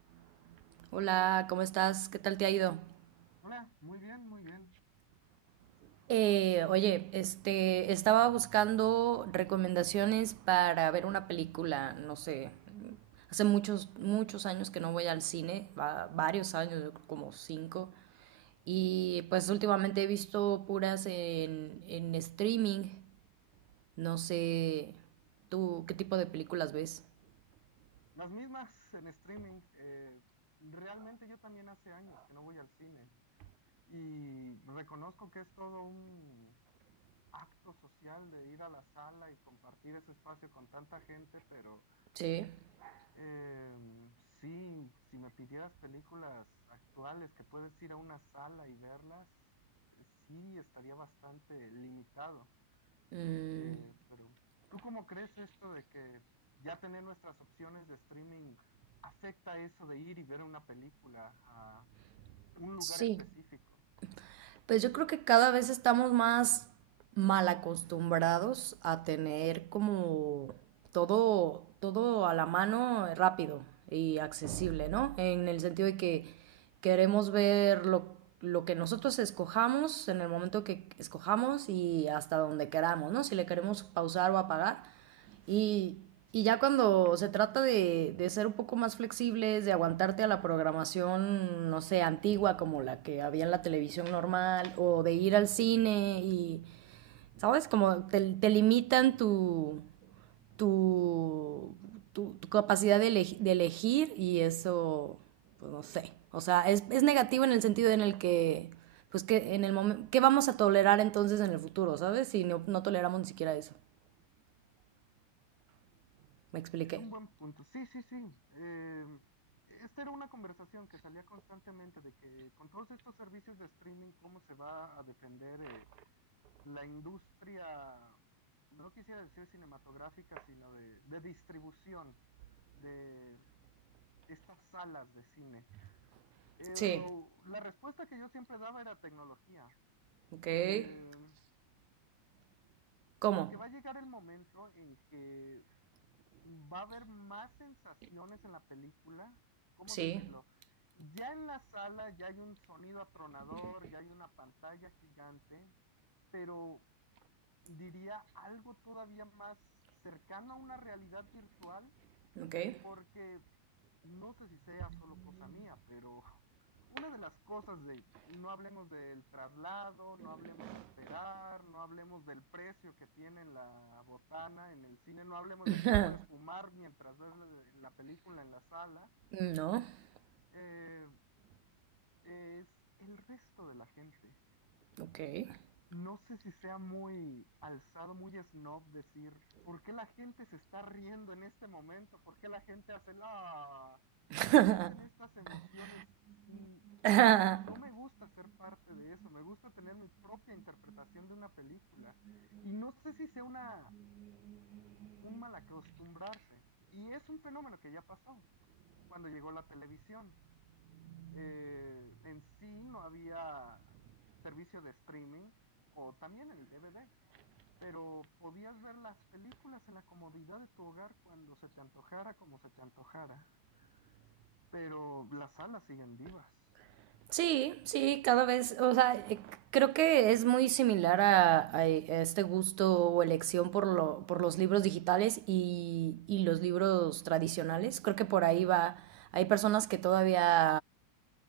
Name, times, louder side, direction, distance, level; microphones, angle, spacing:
voice 1, 0.9-2.9 6.1-13.0 13.3-17.9 18.7-23.0 24.0-25.0 25.5-27.0 42.2-42.6 42.8-42.9 53.1-53.8 62.8-63.2 64.2-66.6 67.2-70.6 70.9-73.7 73.9-76.4 76.8-84.9 85.5-86.1 86.3-96.8 97.4-99.9 100.6-105.2 105.6-108.8 109.1-113.7 116.5-117.0 136.8-137.0 140.3-140.9 143.2-143.5 149.9-150.3 162.4-162.8 165.4-165.5 170.6-170.8 175.7-176.2 179.3-180.0 185.0-185.6 194.3-194.9 195.5-195.6 196.5-196.6 197.0-197.7 202.5-202.6 204.5-205.1 211.1-211.4 227.3-240.8, right 14 dB, 80° right, 2.4 m, -30 dB
voice 2, 3.4-4.7 28.1-30.2 30.6-33.1 33.9-36.6 37.3-42.0 43.1-49.3 50.3-52.5 53.5-54.3 54.7-56.2 56.6-58.7 59.0-61.9 62.6-63.6 116.8-119.2 119.7-125.9 126.6-128.2 128.7-132.2 132.8-133.5 134.3-136.0 136.6-139.7 140.5-141.4 143.3-145.7 146.4-149.4 149.8-150.4 150.9-155.7 156.3-156.8 157.6-159.6 160.0-161.9 162.8-163.5 164.0-166.4 166.9-179.1 180.5-181.2 182.2-182.7 183.0-184.3 185.9-194.0 194.7-196.0 196.5-196.8 197.7-203.9 205.2-206.6 206.9-208.4 209.1-210.4 211.3-213.8 214.4-215.5 215.9-217.1 217.8-224.1 224.7-226.5, right 1 dB, 10° left, 2.1 m, -49 dB
omnidirectional pair, 3.4 m